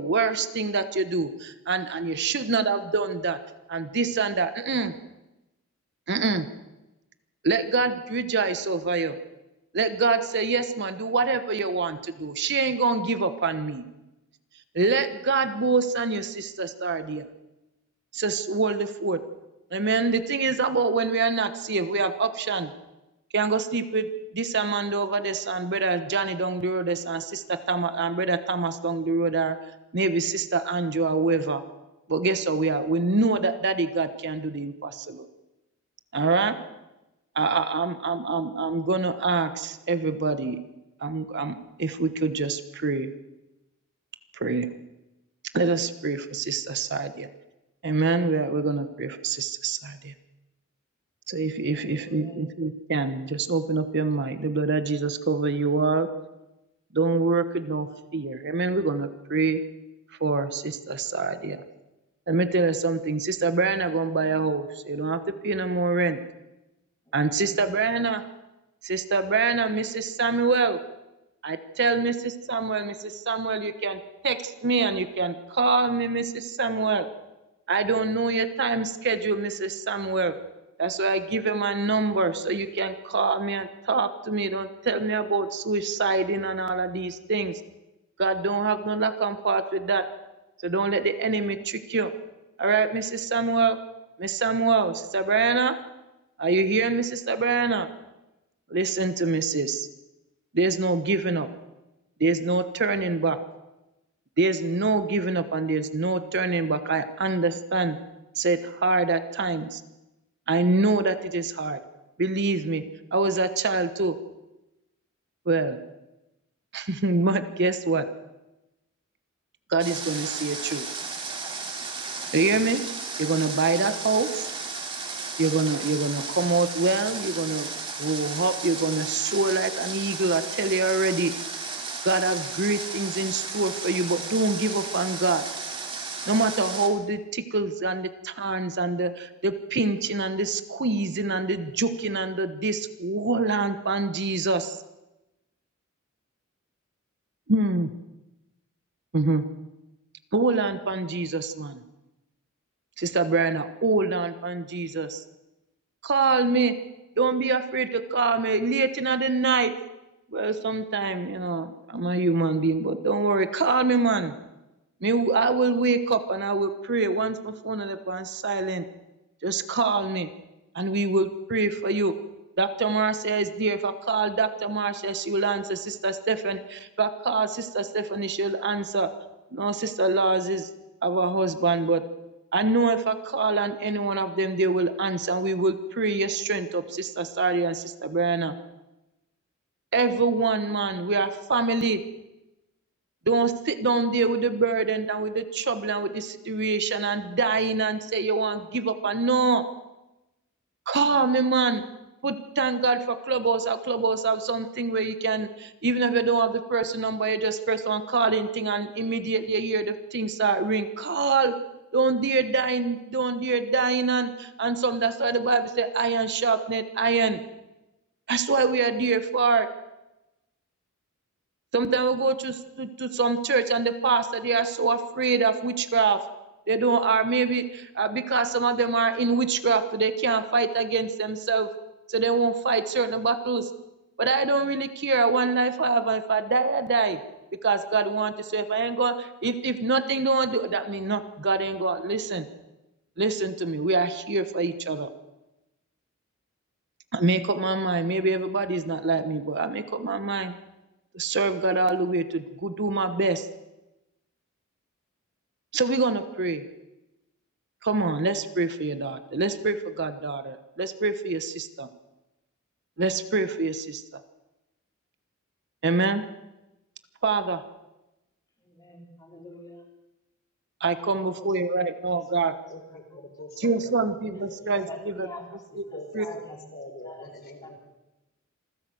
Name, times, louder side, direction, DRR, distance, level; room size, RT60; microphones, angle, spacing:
voice 1, 0.0-3.4 3.7-4.9 6.1-6.5 7.4-9.1 9.7-13.8 14.7-17.3 18.1-19.2 19.7-22.7 23.3-24.1 24.3-29.6 29.9-31.6 32.1-35.3 36.1-36.5 37.3-40.6 41.0-43.1 44.4-44.7 45.5-47.3 47.8-50.1 51.3-56.1 56.9-59.6 60.2-61.6 62.3-66.2 67.1-68.2 68.8-70.8 71.4-77.1 77.7-80.3 80.8-87.5 88.2-90.0 90.6-92.1 92.6-93.8 94.2-95.7 96.4-97.9 98.7-99.9 100.5-101.5 102.2-103.4 104.4-108.0 108.4-109.8 110.5-111.8 112.2-112.8 113.1-114.2 115.5-115.8 116.7-118.1 119.7-120.9 122.3-122.8 123.2-124.4 125.4-127.7 128.0-131.3 132.0-135.4 136.3-144.8 147.5-147.9 149.1-149.4 150.3-151.8 153.0-155.2 156.0-156.7 157.2-159.7 160.3-164.3 165.0-168.9 169.4-170.3 170.7-172.1 172.6-179.1 179.5-180.7 181.0-182.0 182.5-188.5 189.9-192.0 193.3-199.6 200.9-201.8 202.2-211.5 211.9-217.4 218.3-219.7 221.7-226.2 226.7-231.7 232.1-233.7 234.2-237.2 237.6-242.5 243.2-245.1 247.1-250.6 251.1-253.5 255.7-256.6 257.8-261.9 263.0-264.0 265.8-266.2 267.2-267.6 270.8-272.5 273.6-275.3 275.8-275.9 276.1-276.3, right 4 dB, 55° right, 11 dB, 1.2 m, -25 dB
voice 2, 51.7-52.4 67.1-67.6 268.6-269.8 270.9-271.9 272.5-272.7 273.1-273.2 274.1-274.3 274.6-275.6 275.9-276.7 277.0-277.3 277.6-277.8, left 1 dB, 20° left, 2 dB, 3.9 m, -45 dB
Water, 119.8-136.9, right 4 dB, 25° right, 3.1 m, -34 dB
voice 3, 272.7-275.0 275.9-276.4 276.7-277.8, left 1 dB, 50° left, 5 dB, 4.0 m, -43 dB
26.5 x 15.5 x 7.8 m, 0.98 s
head